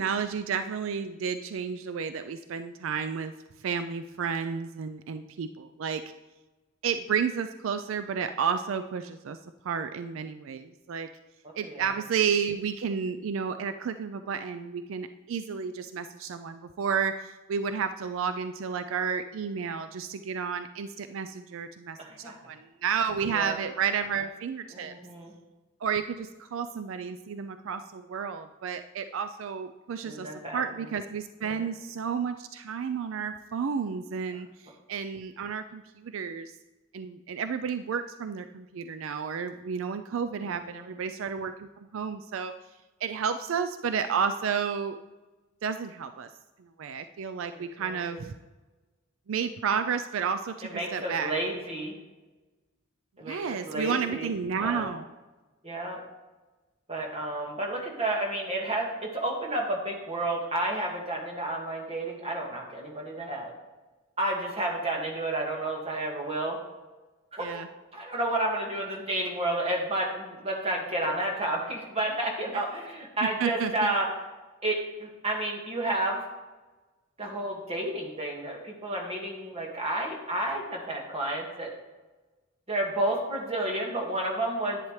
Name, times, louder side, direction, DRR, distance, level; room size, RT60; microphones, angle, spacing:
voice 1, 0.0-3.3 3.6-6.0 6.8-9.4 9.6-11.1 11.6-22.0 22.4-24.9 25.8-34.5 34.9-36.5 36.9-42.5 43.0-45.0 45.6-46.3 46.8-48.3 49.3-51.3 53.2-55.1 67.4-67.7 72.5-72.6 73.2-73.9, right 6 dB, 75° right, 10 dB, 0.4 m, -31 dB
voice 2, 22.0-22.4 23.3-23.6 24.7-25.3 30.0-30.6 31.4-31.6 40.4-40.9 47.5-48.2 50.7-51.9 53.2-54.3 54.6-54.9 55.6-56.0 56.9-58.9 59.1-63.5 64.2-66.6 67.3-67.6 67.9-74.1 74.6-76.2 77.2-81.7 82.7-84.9, right 1 dB, 30° right, -1 dB, 1.8 m, -31 dB
10.5 x 9.3 x 3.2 m, 1.2 s
head